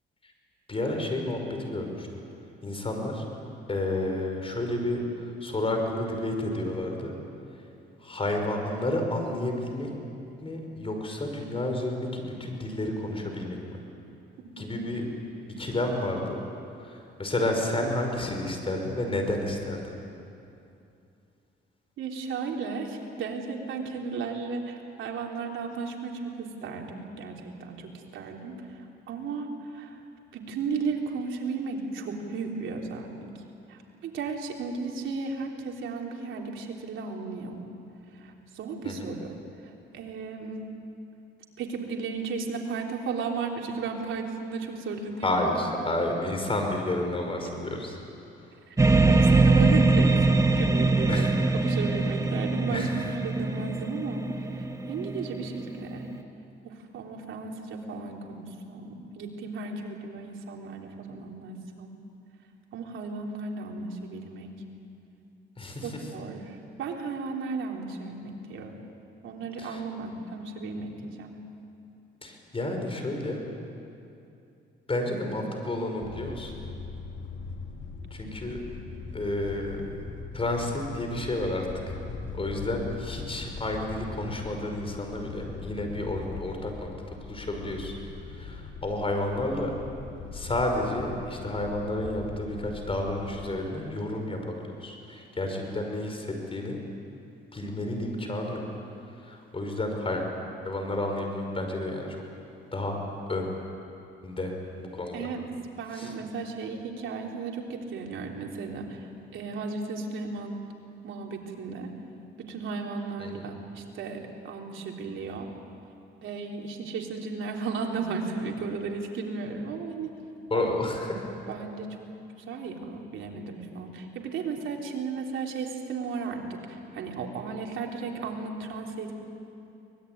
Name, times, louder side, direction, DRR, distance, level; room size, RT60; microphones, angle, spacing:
voice 1, 0.7-2.1 2.6-3.2 3.7-7.1 8.0-9.9 10.4-13.8 14.6-15.0 15.6-16.4 16.8-19.8 38.8-39.1 45.2-48.0 51.1-51.3 52.7-53.1 65.6-65.9 69.6-69.8 72.2-73.4 74.9-76.5 78.1-78.6 79.1-82.0 82.3-86.7 87.3-87.9 88.3-89.7 90.3-96.8 97.5-98.6 99.2-100.2 100.6-102.2 102.7-103.0 103.3-103.5 104.2-104.5 104.8-105.3 105.9-106.1 113.2-113.5 120.5-121.2, left 1 dB, 30° left, 3 dB, 5.6 m, -31 dB
voice 2, 14.4-14.8 22.0-28.8 29.1-30.0 30.3-33.4 33.7-37.7 38.1-39.4 39.9-40.7 41.6-45.3 48.7-50.2 50.5-51.3 51.5-56.1 56.6-62.0 62.7-64.5 65.8-68.8 69.2-71.4 105.1-105.5 105.8-109.1 109.3-110.6 111.0-111.9 112.4-115.5 116.2-120.1 120.5-120.7 121.5-122.0 122.3-129.1, right 4 dB, 80° right, 1 dB, 3.5 m, -35 dB
sound 1, 48.8-56.1, right 3 dB, 15° right, 1.5 m, -23 dB
sound 2, 76.0-93.6, left 4 dB, 70° left, 2.6 m, -41 dB
24.0 x 20.5 x 9.5 m, 2.7 s
cardioid pair, 90°, 20 cm